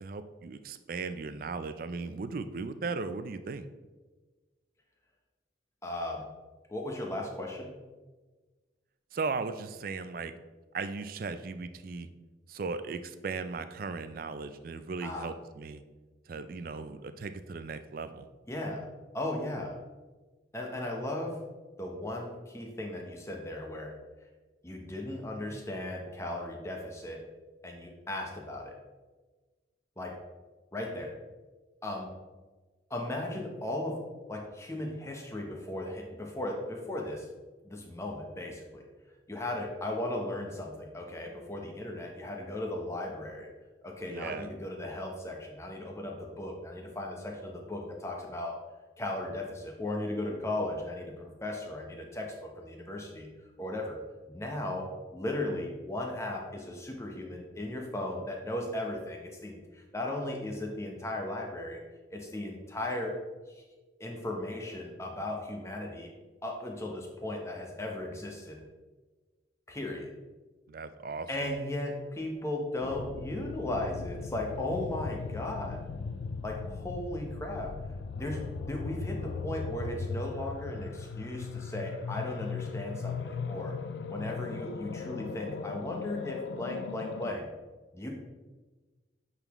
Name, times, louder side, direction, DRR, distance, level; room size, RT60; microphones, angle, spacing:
voice 1, 0.0-3.7 9.1-10.3 10.7-12.1 12.5-15.8 16.3-18.3 44.1-44.5 70.7-71.5, right 4 dB, 50° right, 11 dB, 0.3 m, -37 dB
voice 2, 5.8-6.3 6.7-7.7 15.0-15.3 18.5-18.9 19.1-19.8 20.5-21.4 21.8-24.0 24.6-27.2 27.6-28.7 30.0-30.2 30.7-31.1 31.8-32.1 32.9-37.3 37.6-38.8 39.3-43.5 43.8-48.6 49.0-53.3 53.6-54.0 54.3-61.8 62.1-63.1 63.5-63.6 64.0-66.1 66.4-68.6 69.7-70.1 71.3-75.9 76.4-77.8 78.1-83.8 84.1-87.5 87.9-88.1, left 1 dB, 15° left, 0 dB, 0.8 m, -36 dB
sound 1, 72.8-87.3, left 4 dB, 70° left, 0.3 m, -38 dB
8.9 x 4.1 x 3.0 m, 1.3 s
head